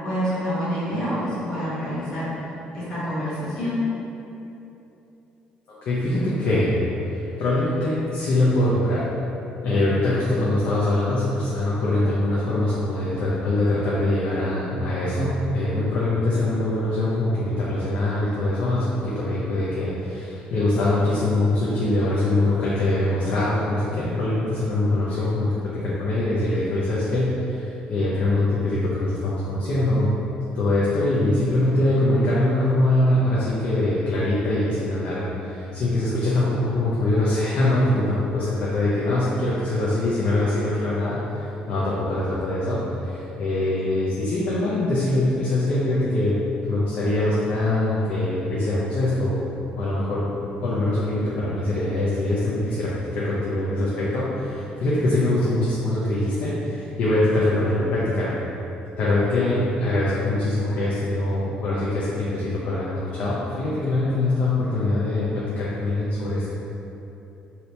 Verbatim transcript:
puede ser una buena idea o que se pueda realizar esta conversación. Ok, fíjate que probablemente sí lo puedo lograr. Eh, ahorita justo cuando estabas hablando se me estaban ocurriendo algunas formas como de, tra- de tratar de llegar a, a eso. Eh, muy probablemente sea una muy buena opción como que invitarlo a cenar y todo eso. Hace poquito me dijo de que le gustaba muchísimo un sushi de ahora sí de un local que le había mostrado, que no sé qué. Probablemente sea una muy buena opción como que platicar con ella y decirle de que, oye, ¿sabes qué? Eh, ya tenemos un tiempecito que nos estamos conociendo, todo esto, y simplemente comunicarlo de una forma ahora sí que clarita y sin andar, sin que se escuche tampoco como que muy grosero, ¿no? Porque tampoco se trata de que no, es que quiero que seas así, si no eres así no quiero nada. No, tampoco se trata de eso. Eh, sí, sí, tal cual, decirle, oye, ¿sabes qué? Fíjate que me gustaría más que nada que hiciéramos esto, o a lo mejor por lo menos un límite para mí sería esto y esto, que quisiera platicar contigo en ese aspecto. Fíjate que sí me gustó muchísimo eso que dijiste y voy a tratar de ponerlo en práctica. La verdad que agradezco muchísimo que hayas tenido, ahora sí que ese tiempecito para haberme escuchado. Fíjate que no había tenido esta oportunidad de platicar con alguien sobre esto.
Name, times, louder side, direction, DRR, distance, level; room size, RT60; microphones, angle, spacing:
voice 1, 0.0-2.3 2.7-3.8, equal, 30° left, -12 dB, 1.5 m, -27 dB
voice 2, 5.9-6.7 7.1-9.1 9.6-30.1 30.5-41.4 41.7-49.5 49.8-50.3 50.6-58.3 59.0-66.5, left 1 dB, 60° left, -8 dB, 0.6 m, -23 dB
2.8 x 2.8 x 3.2 m, 2.9 s
cardioid pair, 125°, 3 cm